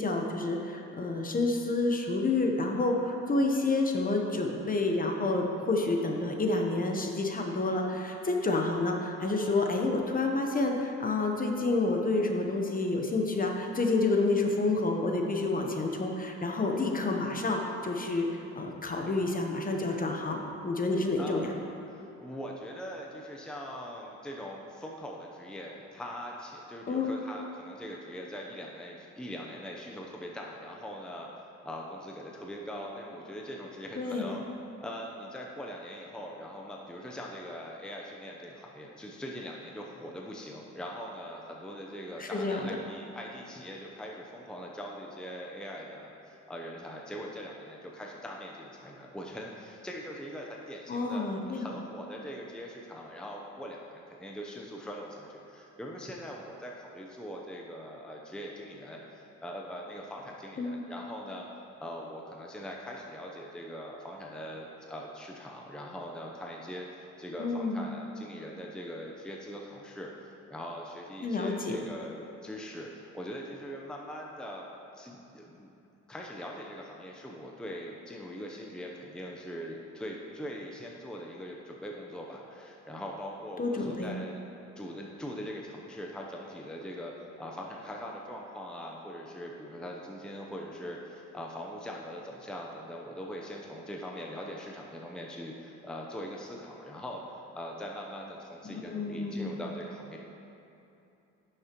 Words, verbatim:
较就是呃深思熟虑，然后做一些什么准备，然后或许等个一两年，时机差不多了再转行呢？还是说，哎，我突然发现啊、最近我对什么东西有兴趣啊，最近这个东西是风口，我得必须往前冲，然后立刻马上就去呃考虑一下，马上就要转行。你觉得你是哪种呀？我觉得就是像这种风口的职业，它其就是比如说它可能这个职业在一两年内一两年内需求特别大，然后呢，啊、工资给的特别高，但是我觉得这种职业可能，对，呃，你再过两年以后，然后嘛，比如说像这个 A I 训练这个行业，最最近两年就火的不行，然后呢，很多的这个大的 是这样的，I T I T 企业就开始疯狂的招这些 A I 的啊、人才，结果这两年就开始大面积的裁员，我觉得这个就是一个很典型的、哦，这样，很火的这个职业市场，然后过两年肯定就迅速衰落下去。比如说现在我在考虑做这个呃职业经理人，呃呃不那个房产经理人，然后呢，呃我可能现在开始了解这个房产的呃市场，然后呢看一些这个房产嗯，经理人的这个职业资格考试，然后学习一些这了解，个知识。我觉得就是慢慢的。开始了解这个行业，是我对进入一个新职业肯定是最最先做的一个准备工作吧。然后包括多我准备，所在的住的住的这个城市，它整体的这个啊、房产开发的状况啊，或者是比如说它的租金，或者是啊、房屋价格的走向等等，我都会先从这方面了解市场这方面去呃做一个思考，然后呃再慢慢的从自己的努力进入到这个嗯。行业里。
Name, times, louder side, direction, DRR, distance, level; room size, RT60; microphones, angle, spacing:
voice 1, 0.0-18.3 18.6-21.5 26.9-27.1 34.0-34.3 42.2-42.7 50.9-51.7 60.6-60.8 67.4-67.9 71.2-71.8 83.6-84.2 98.7-99.6, left 3 dB, 30° left, 2 dB, 0.9 m, -29 dB
voice 2, 21.1-21.5 21.9-31.3 31.6-34.4 34.8-61.5 61.8-74.7 74.9-75.7 76.1-84.4 84.8-87.1 87.4-97.2 97.5-100.2, equal, 5° left, -1 dB, 0.7 m, -42 dB
11.0 x 6.5 x 3.0 m, 2.8 s
cardioid pair, 90°, 30 cm